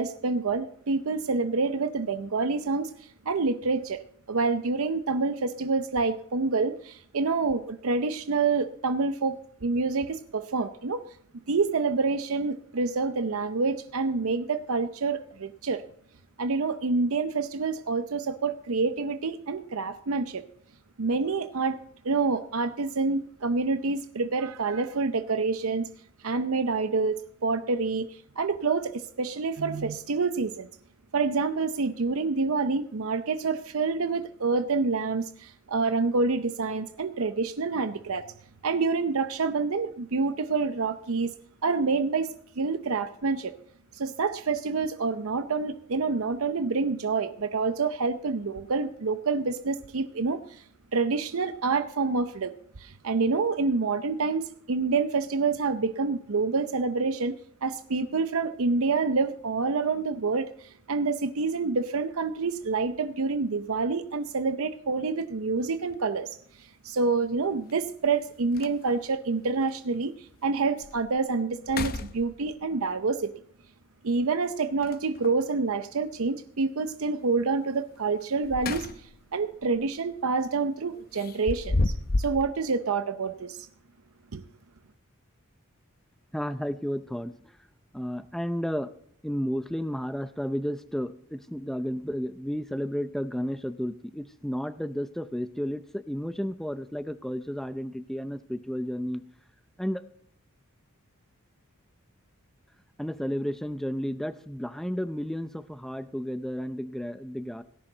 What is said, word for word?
West Bengal, people celebrate with Bengali songs and literature. While during Tamil festivals like Pongal, you know, traditional Tamil folk music is performed. You know, these celebrations preserve the language and make the culture richer. And you know, Indian festivals also support creativity and craftsmanship. Many art, you know, artisan communities prepare colorful decorations, handmade idols, pottery, and clothes especially for festival seasons. For example, see during Diwali, markets are filled with earthen lamps, uh, rangoli designs, and traditional handicrafts. And during Raksha Bandhan, beautiful Rakis are made by skilled craftsmanship. So such festivals are not only you know not only bring joy but also help a local local business keep you know traditional art form of live. And you know, in modern times, Indian festivals have become global celebration as people from India live all around the world, and the cities in different countries light up during Diwali and celebrate Holi with music and colors. So, you know, this spreads Indian culture internationally and helps others understand its beauty and diversity. Even as technology grows and lifestyle change, people still hold on to the cultural values and tradition passed down through generations. So, what is your thought about this? I like your thoughts. Uh, and uh, in mostly in Maharashtra, we just uh, it's uh, we celebrate uh, Ganesh Chaturthi. It's not uh, just a festival; it's an emotion for us, like a culture's identity and a spiritual journey, and and a celebration journey that's blind millions of a heart together and the gra- the gather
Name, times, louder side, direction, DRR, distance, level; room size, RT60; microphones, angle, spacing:
voice 1, 0.0-2.9 3.2-4.0 4.3-11.0 11.5-15.8 16.4-20.4 21.0-21.8 22.0-25.9 26.2-30.7 31.1-38.2 38.6-41.3 41.6-42.3 42.6-43.5 44.0-50.6 50.9-52.5 52.8-57.4 57.6-66.3 66.6-73.3 74.0-78.9 79.3-83.7 84.3-84.4, right 4 dB, 70° right, 10 dB, 0.7 m, -27 dB
sound 1, 65.8-66.0 67.7-67.8 68.2-68.3 68.5-69.1 69.7-69.8 70.3-70.4 70.8-71.2 71.6-72.7 74.8-75.5 78.2-79.3 79.6-79.9 81.1-82.5, left 2 dB, 45° left, 0.7 m, -31 dB
voice 2, 86.3-87.6 87.9-88.9 89.2-99.2 99.8-100.0 103.0-107.6, equal, ahead, 11 dB, 0.5 m, -32 dB
17.5 x 11.0 x 3.9 m, 0.64 s
head